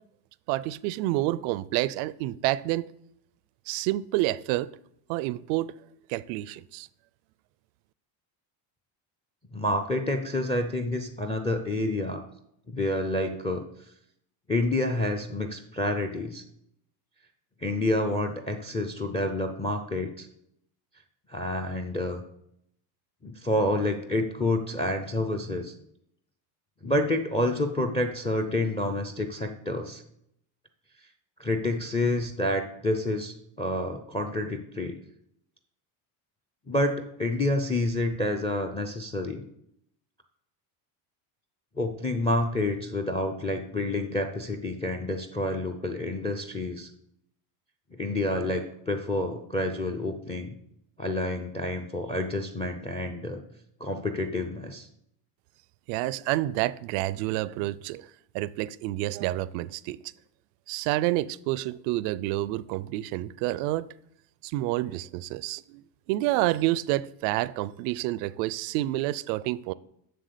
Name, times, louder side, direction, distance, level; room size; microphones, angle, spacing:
voice 1, 0.5-2.9 3.7-4.7 5.1-5.7 6.1-6.9 55.9-58.1 58.3-60.0 60.7-63.9 64.4-65.8 66.1-69.7, right 16 dB, 80° right, 0.6 m, -28 dB
voice 2, 9.5-12.2 12.7-13.6 14.5-16.4 17.6-20.3 21.3-22.2 23.2-25.7 26.8-30.0 31.4-35.0 36.7-39.4 41.8-46.9 47.9-50.5 51.0-53.4 53.8-54.9, left 1 dB, 10° left, 0.5 m, -28 dB
7.7 x 6.9 x 6.8 m
cardioid pair, 140°, 48 cm